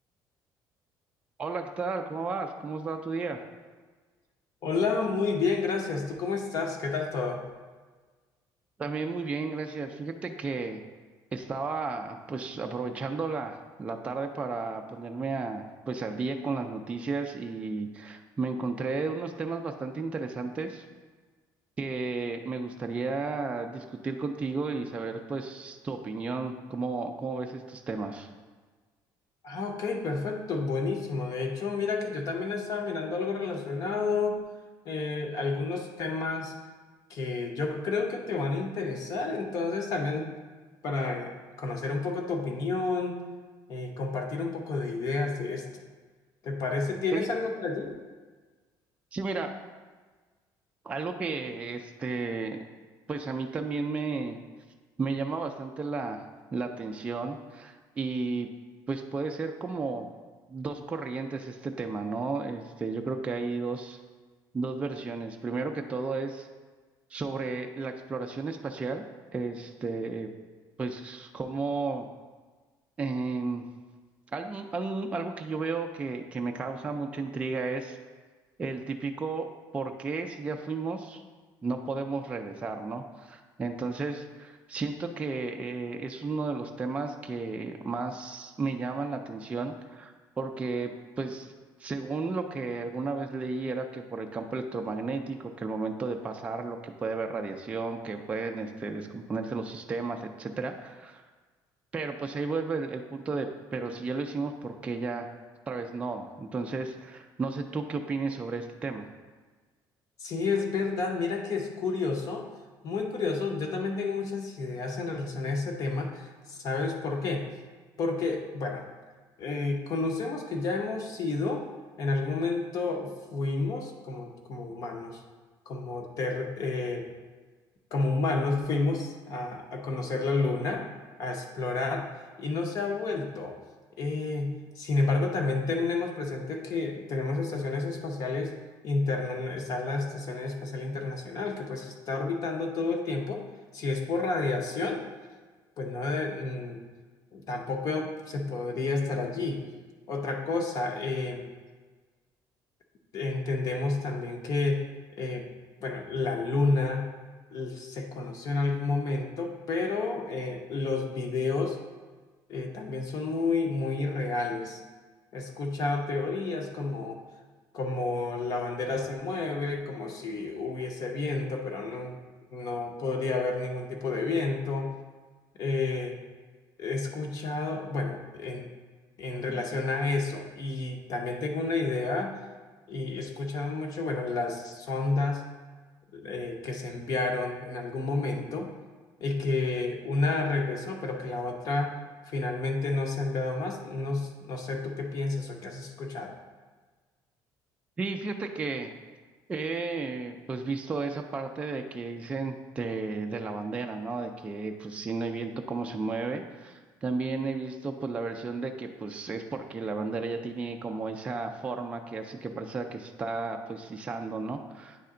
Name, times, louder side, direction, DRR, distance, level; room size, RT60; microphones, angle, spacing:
voice 1, 1.4-3.4 8.8-10.8 11.3-20.8 21.8-28.3 47.1-47.3 49.1-49.5 50.8-52.6 53.1-54.4 55.0-58.5 58.9-60.1 60.5-64.0 64.5-66.5 67.1-69.0 69.3-70.3 70.8-72.1 73.0-73.6 74.3-78.0 78.6-79.5 79.7-81.2 81.6-91.5 91.8-101.2 101.9-105.3 105.7-109.1 198.0-198.9 199.5-215.0, right 4 dB, 15° right, 4 dB, 0.3 m, -33 dB
voice 2, 4.6-7.4 29.4-34.4 34.8-36.5 37.1-40.3 40.8-43.2 43.7-45.8 46.4-48.0 110.2-112.4 112.8-117.5 118.0-118.8 119.4-121.6 122.0-125.2 125.7-127.1 127.9-130.9 131.2-132.1 132.4-133.6 134.0-138.5 138.8-143.4 143.7-145.0 145.8-146.8 147.3-149.6 150.1-151.5 153.1-154.8 155.2-155.4 155.8-157.1 157.5-161.8 162.5-164.8 165.3-167.2 167.7-172.2 172.5-174.9 175.6-176.2 176.8-178.7 179.2-182.3 182.9-185.4 186.1-188.7 189.2-191.9 192.3-196.3, left 3 dB, 45° left, 3 dB, 0.7 m, -30 dB
9.2 x 3.3 x 3.7 m, 1.4 s
cardioid pair, 175°, 8 cm